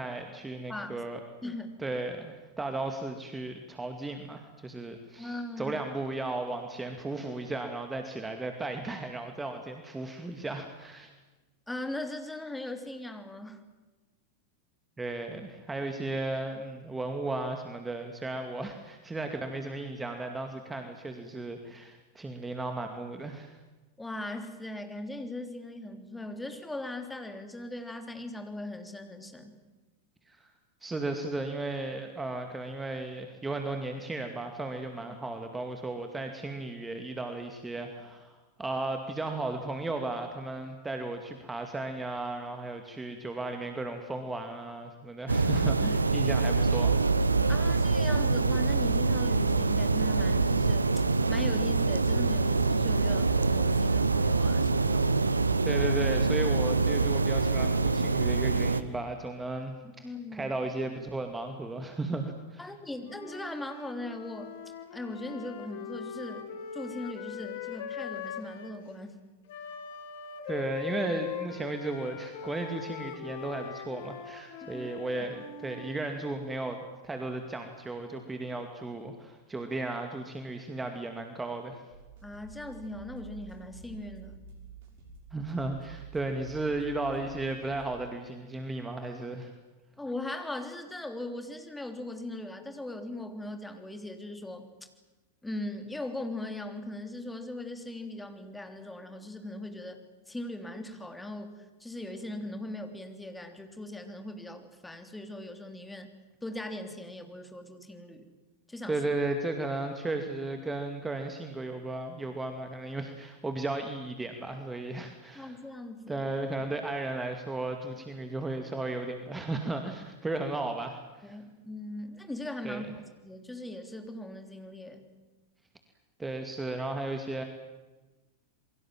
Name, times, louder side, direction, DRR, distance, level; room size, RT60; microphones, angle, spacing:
voice 1, 0.0-1.5 1.8-11.1 15.0-23.6 30.3-30.5 30.8-47.0 55.6-62.6 70.5-81.8 85.3-89.5 108.9-115.6 116.1-121.4 122.6-122.8 126.2-127.4, right 2 dB, 10° right, 5 dB, 2.4 m, -35 dB
voice 2, 0.7-1.0 1.4-1.7 5.2-5.8 11.7-13.6 24.0-29.6 35.0-35.2 47.5-55.1 60.0-60.5 62.6-64.5 64.9-69.2 74.6-74.9 82.2-84.4 90.0-94.9 95.4-100.0 100.3-106.1 106.4-108.2 108.7-109.0 115.3-116.3 121.2-125.1, left 1 dB, 5° left, 6 dB, 3.3 m, -39 dB
sound 1, 45.3-58.8, right 3 dB, 80° right, 1.1 m, -25 dB
Wind instrument woodwind instrument, 63.0-68.8 69.5-76.0, left 7 dB, 55° left, 3.0 m, -41 dB
sound 2, 81.9-87.9, right 5 dB, 50° right, 6.5 m, -49 dB
28.0 x 23.0 x 7.6 m, 1.2 s
figure-of-eight pair, 90°, 0 cm